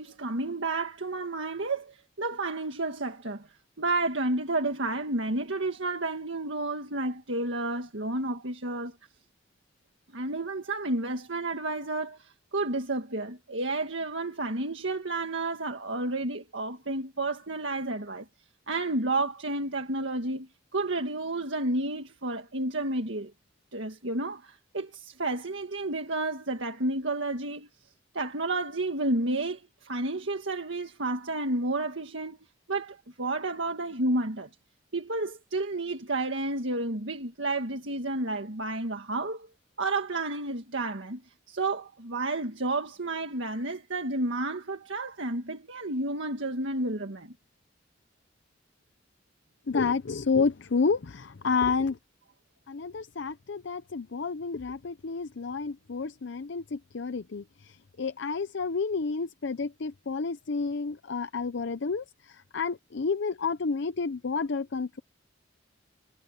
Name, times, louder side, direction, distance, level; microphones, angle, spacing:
voice 1, 0.0-3.5 3.8-9.0 10.1-18.3 18.7-23.3 23.7-27.7 28.1-32.4 32.7-34.5 34.9-39.5 39.8-47.3, right 2 dB, 70° right, 1.8 m, -31 dB
voice 2, 49.7-52.0 52.7-65.0, left 4 dB, 65° left, 0.6 m, -30 dB
head